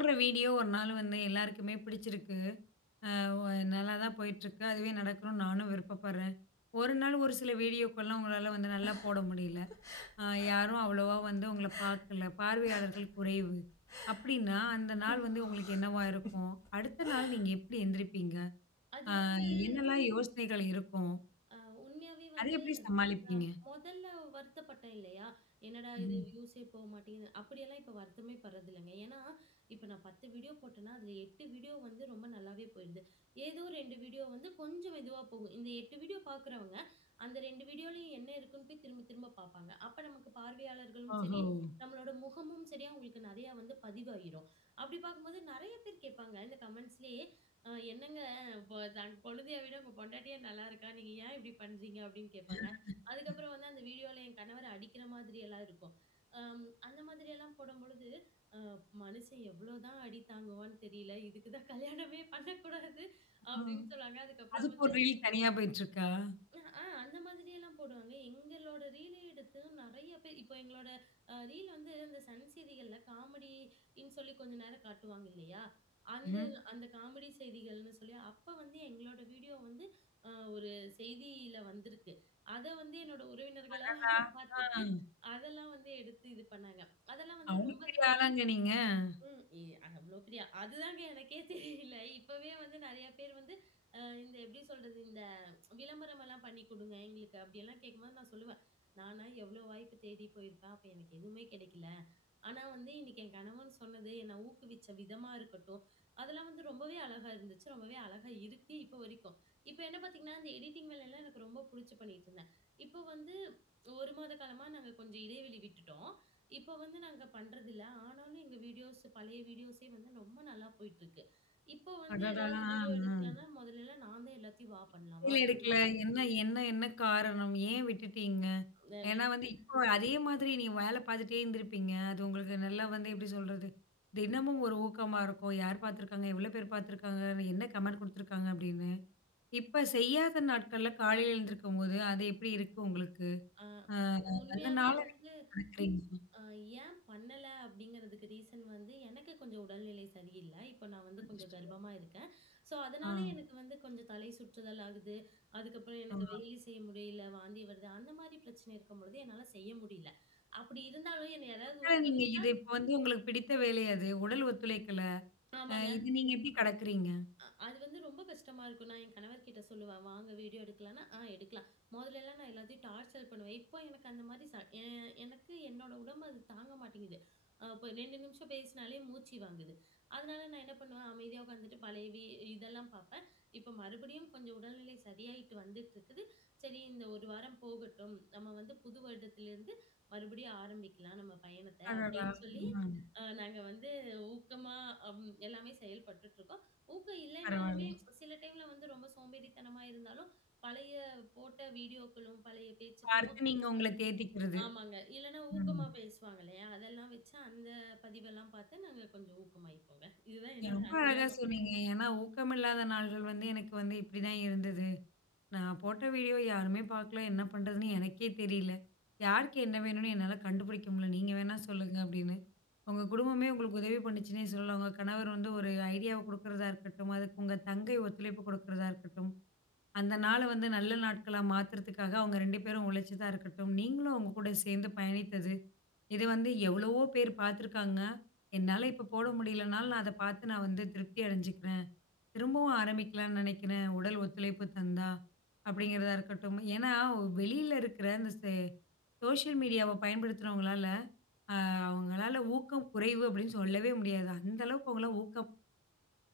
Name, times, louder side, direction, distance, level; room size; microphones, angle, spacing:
voice 1, 0.0-2.6 3.0-6.3 6.7-9.7 10.2-13.6 14.1-18.5 19.1-21.2 22.4-23.6 26.0-26.2 41.1-41.7 52.5-52.7 63.5-63.9 64.5-66.4 76.3-76.5 83.7-85.0 87.5-89.2 122.1-123.3 125.2-128.6 129.0-133.7 134.1-139.0 139.5-143.4 143.9-145.0 145.5-146.2 153.0-153.3 156.1-156.4 161.8-165.2 165.7-167.3 191.9-193.0 197.4-197.9 203.0-204.6 205.5-205.8 210.6-215.0 215.5-218.8 219.2-222.4 222.9-229.3 229.9-235.6 236.1-238.2 238.5-241.9 242.3-245.2 245.6-248.7 249.2-251.1 251.5-255.4, left 3 dB, 75° left, 0.8 m, -35 dB
sound 1, 8.7-10.6 10.9-12.2 12.5-18.0, left 2 dB, 15° left, 2.1 m, -49 dB
voice 2, 18.9-19.9 21.5-22.9 23.2-41.4 41.8-52.7 53.1-64.9 66.5-75.7 76.0-84.9 85.2-88.0 89.2-98.6 98.9-102.1 102.4-105.8 106.2-109.3 109.6-113.5 113.8-125.7 128.8-129.2 143.6-143.9 144.2-145.6 146.3-162.5 165.5-166.0 167.4-192.8 193.1-203.3 203.7-203.9 204.5-211.3, right 2 dB, 30° right, 1.5 m, -50 dB
14.5 x 8.8 x 2.8 m
head